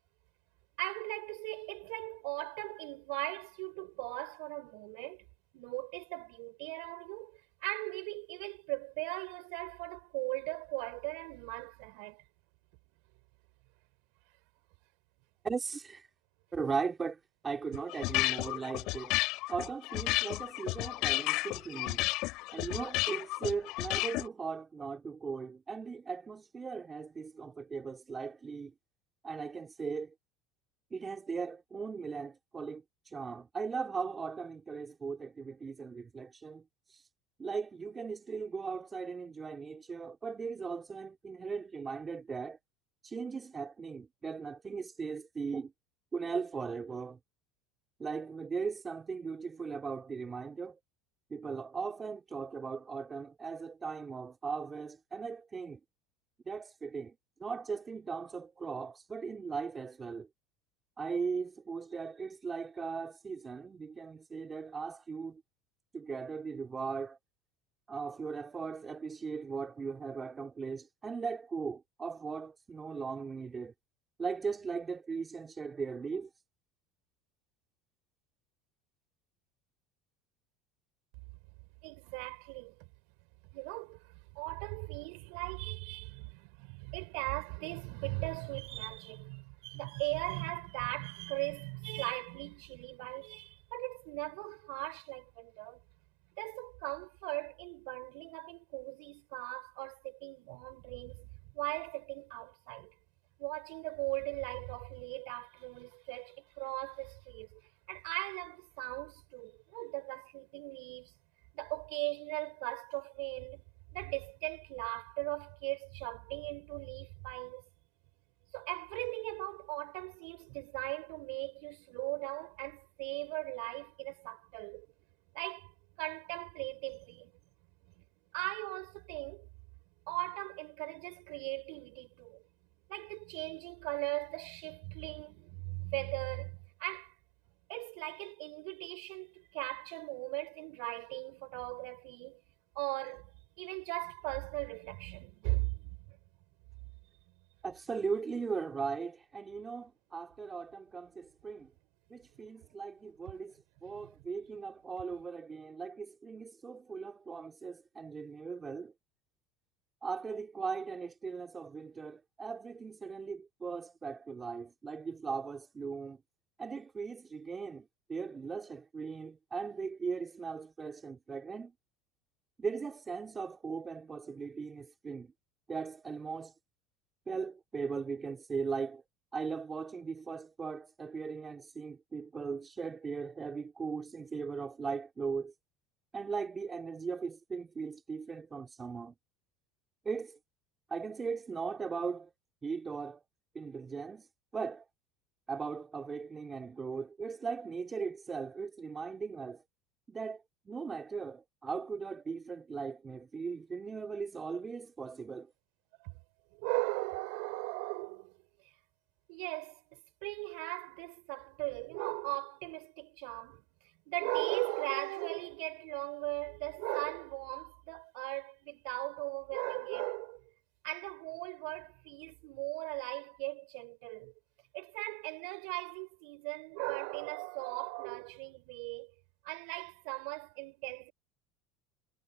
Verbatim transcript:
I would like to say it's like autumn invites you to pause for a moment, notice the beauty around you, and maybe even prepare yourself for the colder, quieter, and months ahead. Yes, you're right, but I could not agree more. Like uh, autumn feels like a season of balancing to me, and you know it's uh, neither too hot nor too cold, and the atmosphere has this comfortable, slightly, and I can say it has their own melancholic charm. I love how autumn encourages both activities and reflection. Like you can still go outside and enjoy nature, but there is also an inherent reminder that change is happening, that nothing stays the Kunal forever. Like there is something beautiful about the reminder. People often talk about autumn as a time of harvest, and I think that's fitting, not just in terms of crops, but in life as well. I suppose that it's like a season, we can say that ask you to gather the reward of your efforts, appreciate what you have accomplished, and let go of what's no longer needed. Like just like the trees and shed their leaves. Exactly. You know, autumn feels like it has this bittersweet magic. The air has that crisp, slightly chilly bite, but it's never harsh like winter. There's some comfort in bundling up in cozy scarves or sipping warm drinks while sitting outside, watching the golden light of late afternoon stretch across the streets. And I love the sounds too, you know, the rustling leaves, the occasional gust of wind, the distant laughter of kids jumping into leaf piles. So everything about autumn seems designed to make you slow down and savor life in a subtle, like contemplative way. I also think autumn encourages creativity too, like the changing colors, the shifting weather, and it's like an invitation to capture moments in writing, photography, or even just personal reflection. Absolutely, you are right. And you know, after autumn comes a spring, which feels like the world is wa- waking up all over again. Like spring is so full of promises and renewal. After the quiet and stillness of winter, everything suddenly bursts back to life, like the flowers bloom and the trees regain their lush green and the air smells fresh and fragrant. There is a sense of hope and possibility in spring that's almost palpable, we can say. Like, I love watching the first birds appearing and seeing people shed their heavy coats in favor of light clothes. And like the energy of spring feels different from summer. It's, I can say it's not about heat or indulgence, but about awakening and growth. It's like nature itself. It's reminding us that no matter how good or different life may feel, renewal is always possible. Yes, spring has this subtle, you know, optimistic charm. The days gradually get longer, the sun warms the earth without overwhelming it, and the whole world feels more alive yet gentle. It's an energizing season, but in a soft, nurturing way, unlike summer's intensity.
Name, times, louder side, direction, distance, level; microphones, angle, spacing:
voice 1, 0.8-5.3 5.5-12.2 81.8-82.9 83.5-95.8 96.4-102.9 103.4-107.6 107.9-111.1 111.5-113.6 113.9-117.6 118.5-124.9 125.3-127.3 128.0-128.1 128.3-129.5 130.1-132.4 132.9-137.1 137.7-142.4 142.7-146.2 206.0-206.1 206.5-208.4 208.6-208.7 209.3-213.6 214.1-220.4 220.8-224.3 224.7-229.1 229.4-231.1, right 35 dB, 70° right, 6.8 m, -39 dB
voice 2, 15.4-16.1 16.5-19.1 19.5-22.0 22.5-28.7 29.2-30.1 30.9-36.6 36.9-37.0 37.4-42.6 43.0-45.7 46.1-47.2 48.0-50.8 51.3-55.8 56.4-57.1 57.4-60.3 61.0-65.4 65.9-67.2 67.9-73.7 74.2-76.3 147.6-151.7 152.1-153.5 153.8-158.9 160.0-166.2 166.6-171.7 172.6-175.3 175.7-176.5 177.3-179.0 179.3-185.5 186.1-189.1 190.0-190.4 190.9-192.3 192.6-193.2 193.5-194.3 194.5-194.9 195.5-199.6 200.1-205.5, right 5 dB, 25° right, 5.1 m, -38 dB
this is something i made a long time ago, 17.7-24.3, left 20 dB, 65° left, 0.5 m, -32 dB
hypercardioid pair, 85°, 0 cm